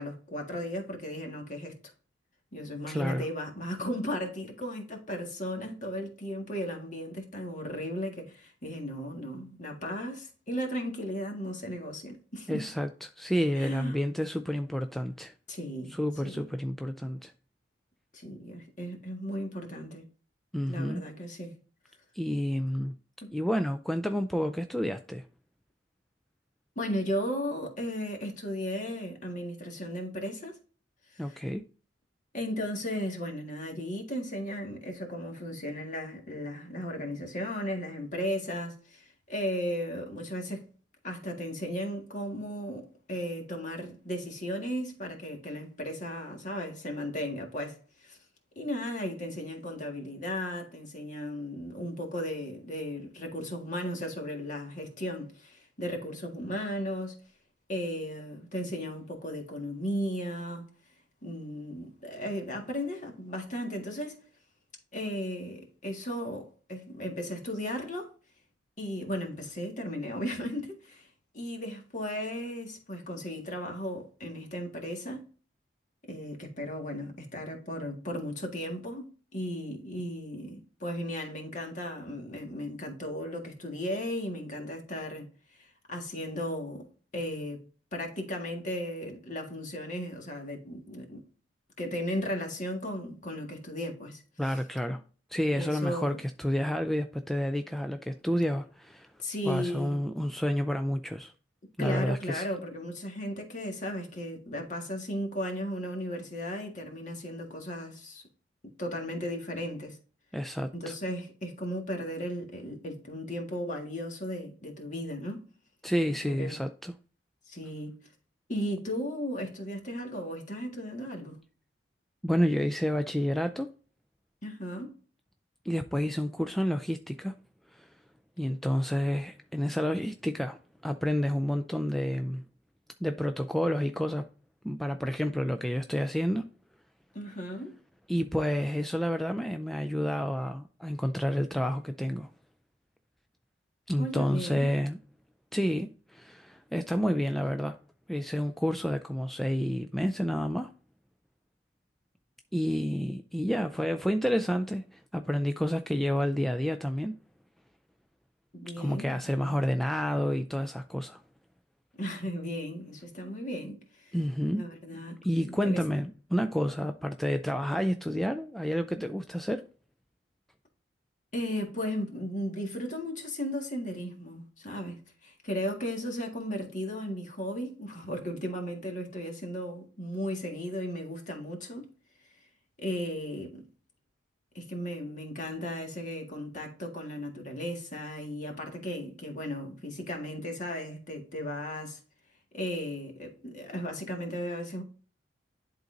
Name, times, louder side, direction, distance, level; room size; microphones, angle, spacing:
voice 1, 0.0-1.7 2.5-12.6 13.6-14.0 15.5-15.9 16.2-16.5 18.1-20.0 20.7-21.5 23.2-23.3 26.8-30.6 31.1-31.4 32.3-40.6 41.0-48.2 48.6-57.2 57.7-60.7 61.2-64.2 64.9-68.1 68.8-71.1 71.3-75.3 76.1-79.0 79.3-85.3 85.6-86.9 87.1-87.6 87.9-91.2 91.8-94.6 95.5-96.2 99.2-100.0 101.8-108.2 108.8-110.0 110.7-115.4 116.2-116.6 117.5-118.0 118.5-121.4 124.4-124.9 137.1-137.7 144.0-144.7 158.5-159.6 162.0-164.2 164.5-165.8 171.3-181.8 182.8-183.6 184.6-192.0 192.5-194.8, equal, 40° left, 1.7 m, -36 dB
voice 2, 2.9-3.3 12.5-15.3 15.9-17.3 20.5-21.0 22.1-23.0 23.3-25.2 31.2-31.6 94.4-95.0 95.3-99.1 99.5-101.3 101.8-102.5 110.3-110.9 115.8-116.9 122.2-123.7 125.6-127.3 127.7-127.9 128.4-130.6 130.8-132.4 133.0-134.3 134.6-136.5 138.1-142.3 143.9-145.0 145.5-147.8 148.1-150.7 152.5-157.1 158.8-161.2 164.1-164.6 165.2-169.6, equal, ahead, 0.3 m, -30 dB
11.0 x 3.9 x 2.6 m
head